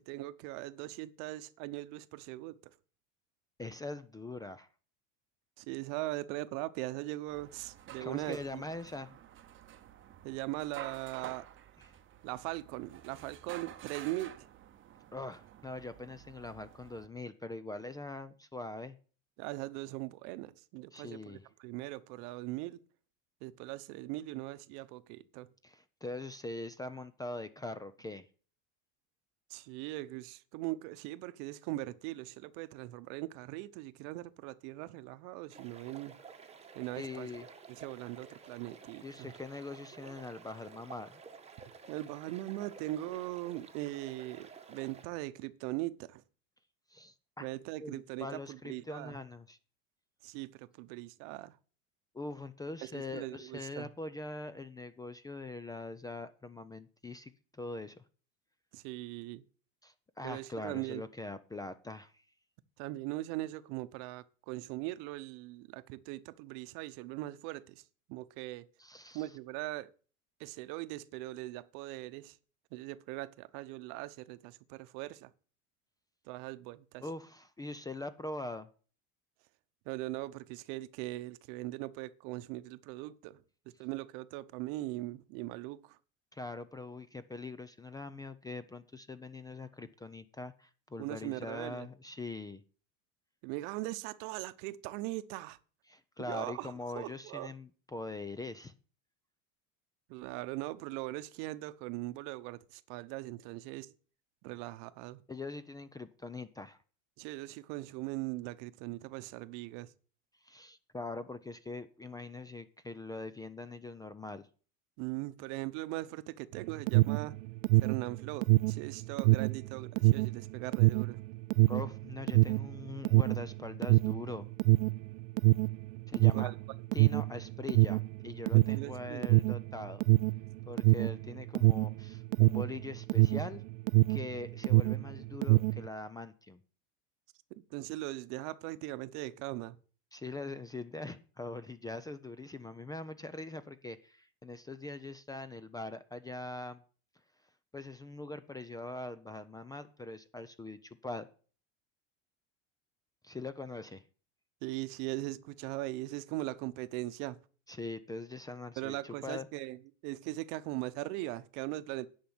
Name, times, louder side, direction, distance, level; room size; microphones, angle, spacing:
voice 1, 0.0-2.6 5.6-8.6 10.2-11.5 12.2-14.5 19.4-22.8 23.4-25.5 29.5-36.1 36.7-37.3 37.7-39.3 41.6-46.2 47.4-49.2 50.2-51.6 52.8-53.9 58.7-59.4 60.2-61.0 62.8-67.8 68.1-68.7 69.1-69.9 70.4-72.4 72.7-75.3 76.3-77.0 79.9-83.4 83.8-86.0 91.0-91.9 93.4-95.6 96.2-97.5 100.1-103.9 104.4-105.2 107.2-109.9 115.0-117.4 117.7-121.2 126.3-126.6 128.5-129.2 137.6-139.8 154.6-157.4 158.8-162.1, right 18 dB, 60° right, 0.9 m, -40 dB
voice 2, 3.6-4.7 8.0-9.2 11.8-11.9 15.1-19.0 20.9-21.4 25.6-28.3 37.0-37.5 39.0-41.2 46.9-47.5 47.8-49.6 52.1-58.0 59.8-62.2 68.8-69.3 77.0-78.7 86.3-92.6 95.9-98.7 105.3-106.8 110.4-114.5 121.7-124.5 126.1-126.5 126.9-130.0 130.7-133.6 134.1-136.6 140.1-146.8 147.7-151.3 153.2-154.0 157.7-159.5, left 2 dB, 10° left, 0.4 m, -42 dB
sound 1, 7.3-17.1, right 11 dB, 30° right, 0.8 m, -51 dB
sound 2, 35.5-45.0, right 5 dB, 15° right, 1.2 m, -52 dB
Alarm, 116.5-134.3 134.6-135.9, right 20 dB, 90° right, 0.5 m, -25 dB
10.5 x 5.6 x 7.9 m
supercardioid pair, 125°, 38 cm